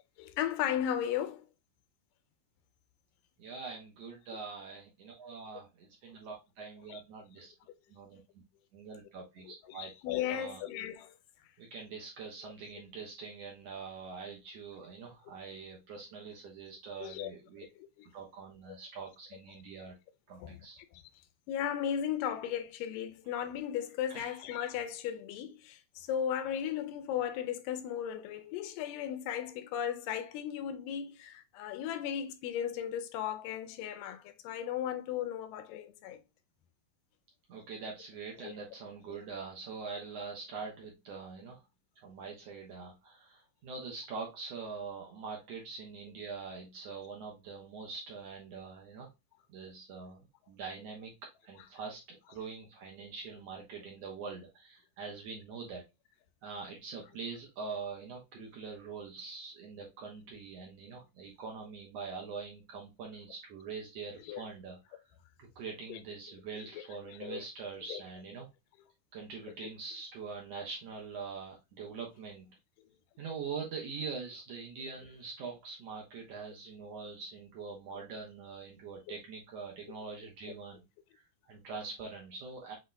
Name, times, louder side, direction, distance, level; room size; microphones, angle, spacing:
voice 1, 0.2-1.5 6.9-7.0 9.5-11.1 17.0-17.3 17.6-18.1 18.7-18.8 20.4-20.5 21.5-36.2 38.4-38.5 39.1-39.2 64.3-64.4 65.9-66.0 66.8-66.9 67.2-67.4 67.9-68.0 69.6-69.7, left 9 dB, 85° left, 2.2 m, -36 dB
voice 2, 3.4-7.5 7.9-8.2 8.7-9.9 10.3-10.6 11.6-17.6 18.1-20.0 20.3-20.8 24.1-24.4 37.5-41.6 42.0-49.1 49.5-50.2 50.5-51.1 51.4-55.8 56.4-65.0 65.6-68.5 69.1-72.6 73.2-80.8 81.1-82.8, right 5 dB, 65° right, 1.8 m, -44 dB
7.4 x 2.8 x 2.2 m
omnidirectional pair, 3.9 m